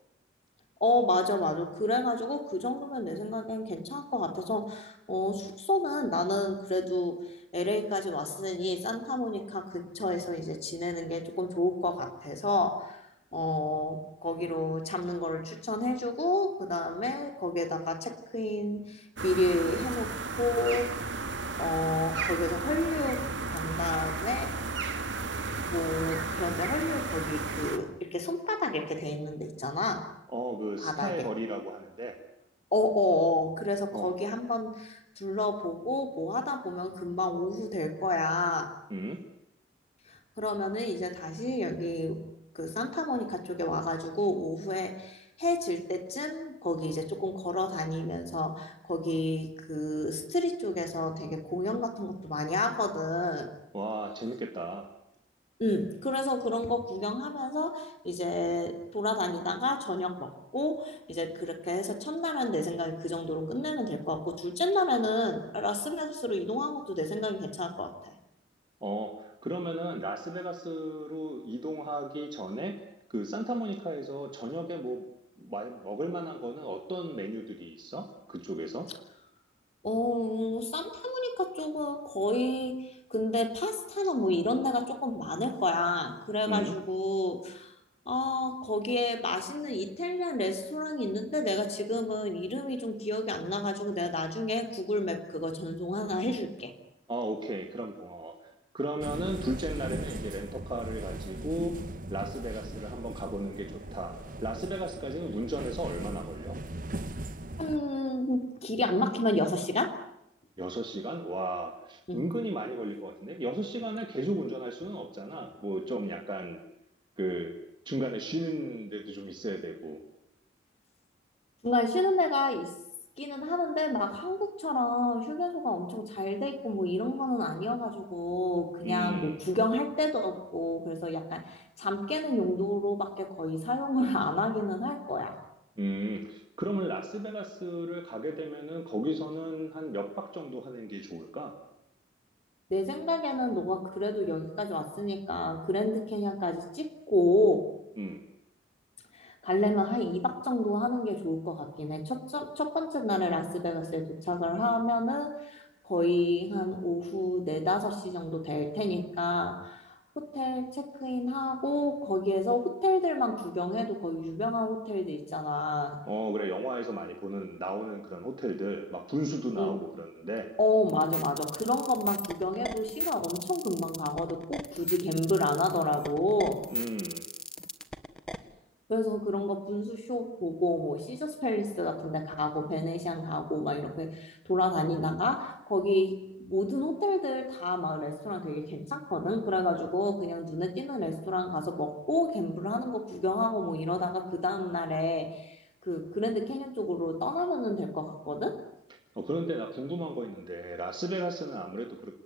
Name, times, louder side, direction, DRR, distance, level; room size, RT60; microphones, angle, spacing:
voice 1, 0.8-7.2 7.5-13.0 13.3-20.9 21.6-23.2 23.5-24.5 25.7-30.0 30.8-31.1 32.7-38.7 40.1-42.2 42.5-53.5 55.6-68.1 79.8-82.8 83.1-87.7 88.0-96.7 99.1-99.2 107.6-109.9 112.1-112.2 121.6-122.7 123.2-135.4 142.7-147.6 149.1-166.0 169.5-169.7 170.6-176.6 178.9-195.5 195.8-198.5, left 1 dB, 35° left, 7 dB, 3.4 m, -30 dB
sound 1, 19.2-27.8, right 3 dB, 90° right, 2.5 m, -34 dB
voice 2, 30.3-32.2 33.9-34.1 38.9-39.2 53.7-54.9 68.8-72.8 73.1-75.0 75.4-78.9 86.5-86.7 97.1-98.4 98.7-101.8 102.1-106.6 110.6-116.6 117.2-117.5 117.9-120.0 128.8-129.4 135.8-141.5 148.0-148.2 166.1-170.5 176.7-177.2 199.1-202.1, right 1 dB, 25° right, 4 dB, 2.1 m, -35 dB
sound 2, 99.0-107.8, right 1 dB, 50° right, 1.6 m, -39 dB
sound 3, 170.9-178.4, left 1 dB, 5° left, 1.6 m, -35 dB
27.5 x 19.5 x 9.7 m, 0.80 s
head